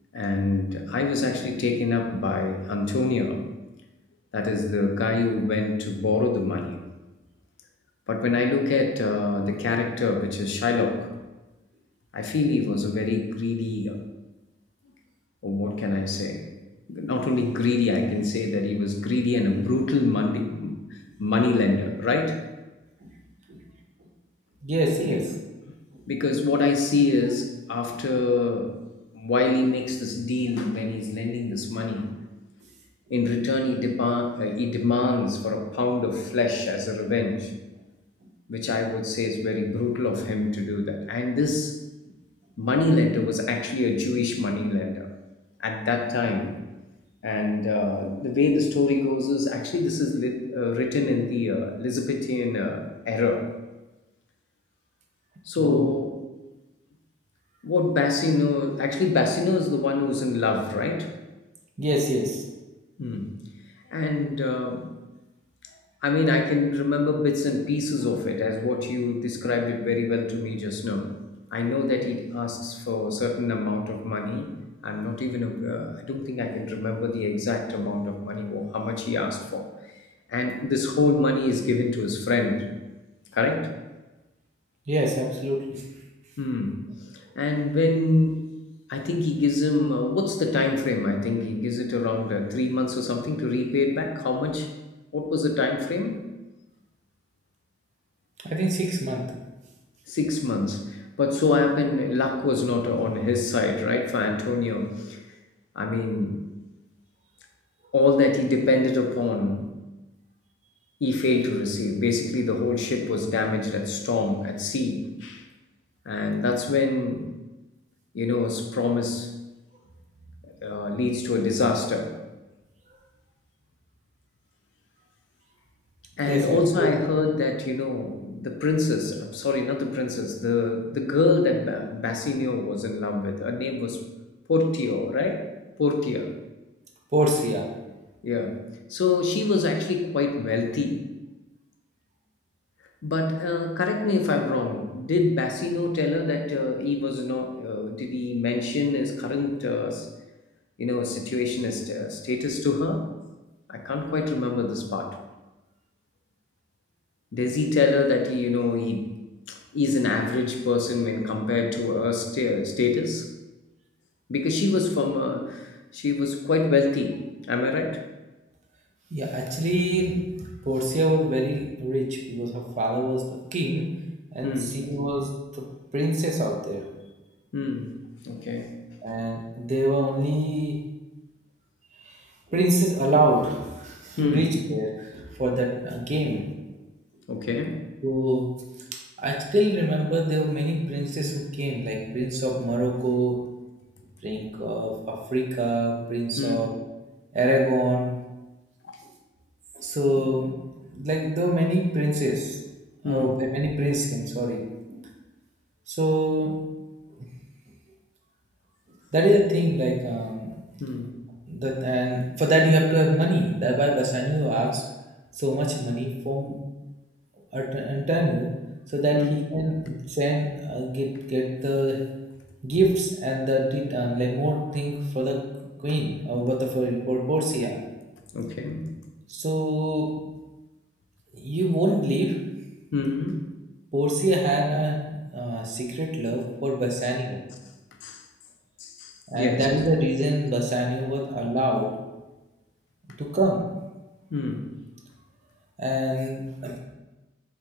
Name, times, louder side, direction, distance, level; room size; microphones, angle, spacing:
voice 1, 0.1-3.4 4.3-6.8 8.1-11.1 12.1-14.0 15.4-16.5 16.9-20.8 21.2-22.4 25.0-25.2 26.1-28.7 29.1-32.1 33.1-37.5 38.5-41.8 42.6-45.1 45.6-46.5 47.2-53.5 55.5-56.1 57.6-61.1 63.0-63.3 63.9-64.9 66.0-71.1 71.5-74.5 74.8-79.7 80.3-82.6 83.3-83.7 86.4-86.8 87.4-88.5 88.9-94.7 95.1-96.1 100.1-100.8 101.2-105.2 105.8-106.4 107.9-109.7 111.0-115.4 116.1-117.3 118.1-119.3 120.6-122.2 126.2-134.0 134.5-135.5 135.8-136.3 138.2-138.6 138.9-141.1 143.0-150.1 150.8-153.0 153.7-155.2 157.3-159.1 159.5-163.3 164.3-168.0 174.4-174.7 177.5-178.0 178.2-178.8 184.2-184.5 187.3-187.8 196.4-196.6 198.9-199.0 203.0-203.3 210.8-211.1 219.1-219.3 228.3-228.9 232.9-233.4 238.0-238.2 238.8-239.7 244.3-244.7, left 3 dB, 85° left, 0.4 m, -25 dB
voice 2, 24.6-25.2 55.5-55.9 61.8-62.4 84.9-85.8 98.4-99.2 126.3-126.9 137.1-137.6 169.1-170.2 170.7-173.9 174.3-175.3 175.9-176.8 179.0-180.8 182.5-186.4 188.0-188.5 189.2-193.4 194.2-196.7 197.3-198.2 199.8-200.6 200.9-202.6 203.0-204.6 204.9-205.0 205.9-206.6 209.1-210.5 211.5-214.8 215.4-216.6 217.5-218.5 218.9-222.0 222.6-225.4 225.8-227.8 229.3-230.1 231.3-232.4 233.9-235.0 235.3-237.4 239.3-241.9 243.2-243.6 245.8-246.8, right 1 dB, 40° right, 0.5 m, -25 dB
3.2 x 2.9 x 3.5 m
head